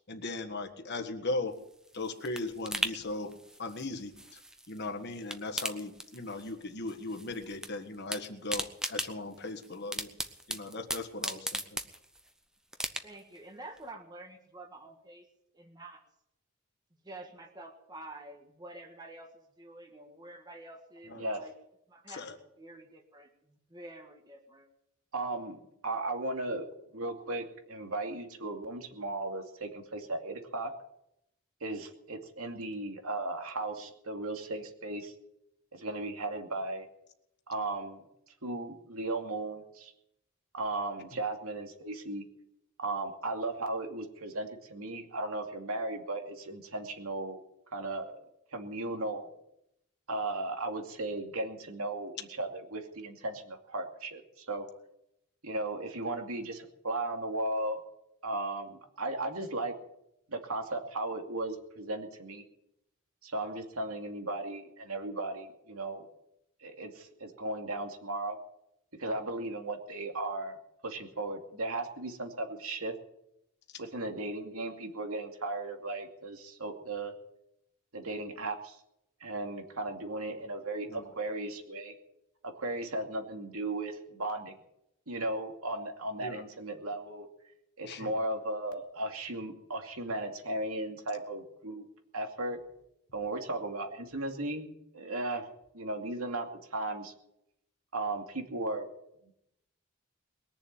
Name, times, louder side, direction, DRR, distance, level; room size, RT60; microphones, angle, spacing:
voice 1, 0.1-1.5 1.9-3.3 3.6-4.4 4.7-10.1 10.5-11.8 21.1-21.2 22.1-22.3 80.9-81.0 86.2-86.4 87.8-88.1, left 2 dB, 50° left, 5 dB, 1.6 m, -38 dB
sound 1, 1.5-4.8 5.1-6.6 6.9-7.7 7.9-12.3 12.7-13.4 13.8-13.9, right 1 dB, 5° right, 0.9 m, -38 dB
voice 2, 13.0-15.3 15.5-16.0 17.0-21.5 21.9-24.7, right 2 dB, 20° right, 3 dB, 1.5 m, -49 dB
voice 3, 25.1-26.7 26.9-30.7 31.6-35.1 35.7-36.9 37.5-38.0 38.4-39.9 40.5-42.2 42.8-47.4 47.7-48.2 48.5-49.3 50.1-54.7 55.4-57.8 58.2-59.7 60.3-62.4 63.2-66.1 66.6-68.4 69.0-70.6 70.8-72.9 73.8-77.1 77.9-78.8 79.2-81.9 82.4-84.5 85.1-87.3 87.8-91.8 92.1-92.6 93.1-95.5 95.7-97.1 97.9-98.9, right 2 dB, 85° right, 4 dB, 2.5 m, -36 dB
21.5 x 7.2 x 8.9 m, 0.80 s
head